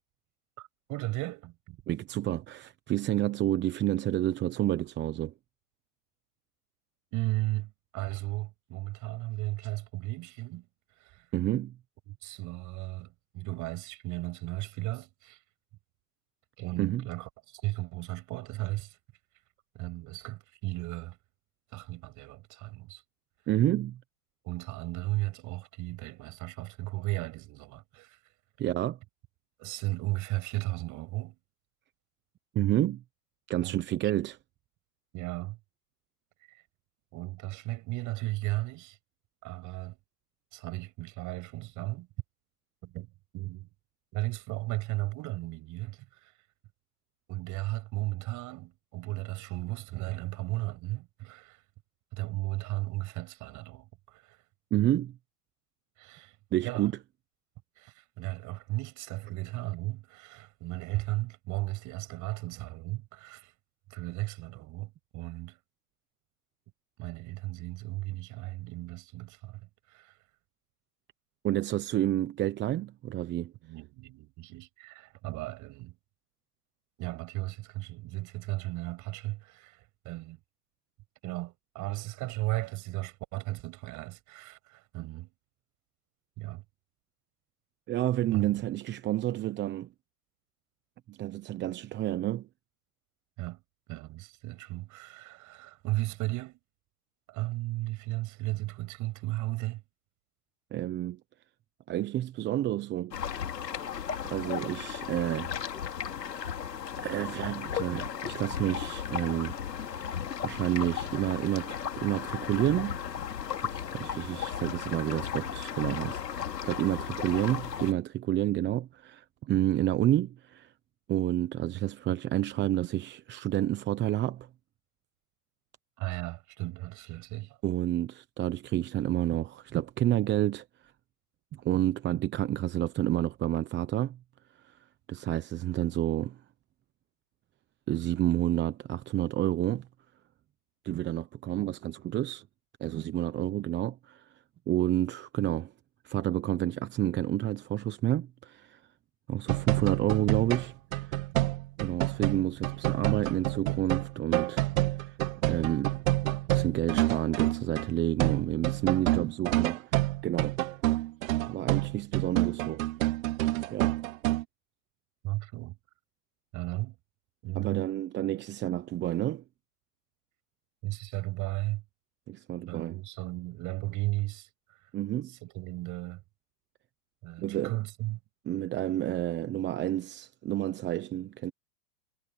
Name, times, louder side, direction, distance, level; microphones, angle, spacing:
voice 1, 0.6-1.8 7.1-10.7 11.0-11.3 12.1-15.4 16.6-19.0 19.7-21.2 21.7-23.0 24.4-28.2 29.6-31.4 33.6-33.9 35.1-35.6 36.5-36.6 37.1-39.0 39.4-40.0 40.5-42.1 42.8-43.7 44.1-46.3 47.3-51.6 52.1-54.4 56.0-56.4 56.6-56.9 57.8-63.5 63.9-65.6 67.0-70.2 73.6-75.9 77.0-80.4 81.2-85.3 86.4-86.6 88.3-88.5 93.4-93.6 93.9-96.6 97.3-99.8 122.6-122.7 126.0-127.6 165.2-165.8 166.5-167.0 167.4-167.8 170.8-171.8 172.7-174.9 175.3-176.2 177.2-178.2, right 19 dB, 40° right, 6.9 m, -35 dB
voice 2, 1.9-5.3 11.3-11.7 16.8-17.0 23.5-24.0 28.6-29.0 32.5-33.0 33.5-34.4 54.7-55.2 56.5-56.9 71.4-73.5 87.9-89.9 91.1-92.5 100.7-101.2 101.9-103.1 104.2-105.5 107.0-110.0 110.4-113.0 113.5-120.7 121.1-124.5 127.6-130.9 131.5-134.2 134.6-134.8 135.1-136.4 137.9-139.9 140.8-142.4 142.8-144.3 144.7-145.7 146.0-148.8 149.3-151.3 151.8-154.6 155.0-155.2 155.4-156.0 156.5-160.6 161.5-162.8 163.7-164.0 167.5-169.4 172.3-173.0 174.9-175.3 177.4-177.7 178.5-181.5, right 13 dB, 25° right, 1.0 m, -29 dB
sound 1, 103.1-117.9, left 8 dB, 90° left, 3.2 m, -35 dB
sound 2, 149.5-157.9 158.2-164.4, right 18 dB, 55° right, 1.0 m, -28 dB
hypercardioid pair, 120°, 48 cm